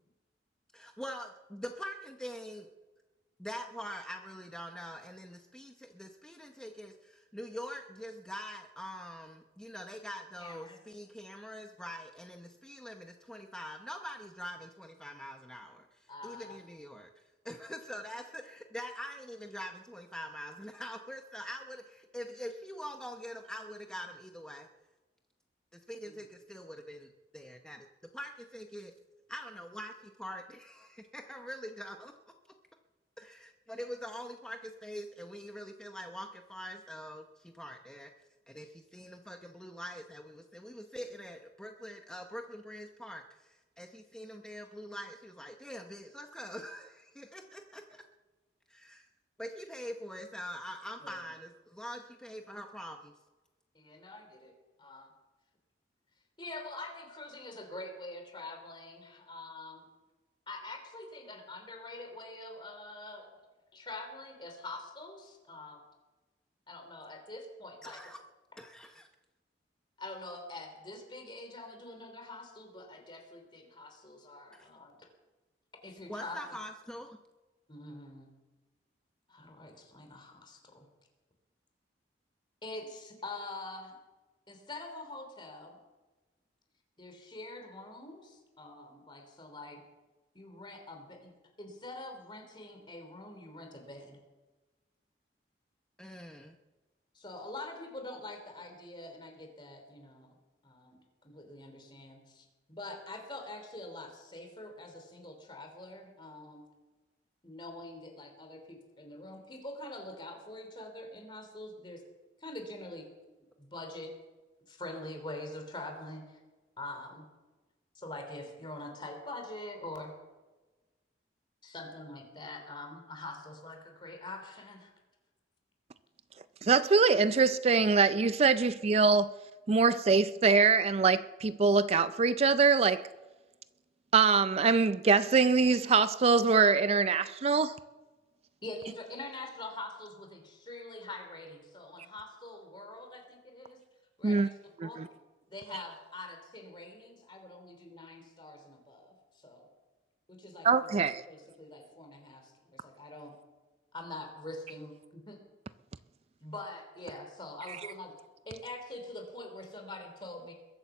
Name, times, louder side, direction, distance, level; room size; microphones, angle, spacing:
voice 1, 0.7-2.7 3.4-17.1 17.4-24.7 25.7-27.9 28.1-28.9 29.3-32.1 33.2-38.1 38.5-48.0 48.7-49.1 49.4-53.1 67.8-68.2 68.6-69.1 74.5-74.7 76.1-77.2 96.0-96.6, equal, 5° left, 0.7 m, -44 dB
voice 2, 10.4-10.8 16.1-16.6 26.0-26.3 51.0-51.2 53.7-54.5 54.8-55.1 56.4-59.9 60.5-63.3 63.7-65.8 66.7-68.0 70.0-75.0 75.8-76.4 77.7-78.3 79.3-80.9 82.6-84.0 84.5-85.8 87.0-89.8 90.3-94.2 97.1-100.4 100.6-106.7 107.4-112.0 112.4-113.1 113.6-114.1 114.7-116.4 116.8-117.3 117.9-120.1 121.6-124.9 138.6-143.8 144.2-145.0 145.5-149.7 150.3-153.4 153.9-155.4 156.4-158.1 158.4-160.5, left 2 dB, 25° left, 3.1 m, -45 dB
voice 3, 126.6-129.3 129.7-133.0 134.1-137.8 144.2-144.5 144.8-145.1 150.6-151.2, right 4 dB, 35° right, 0.4 m, -24 dB
22.0 x 8.8 x 7.0 m
head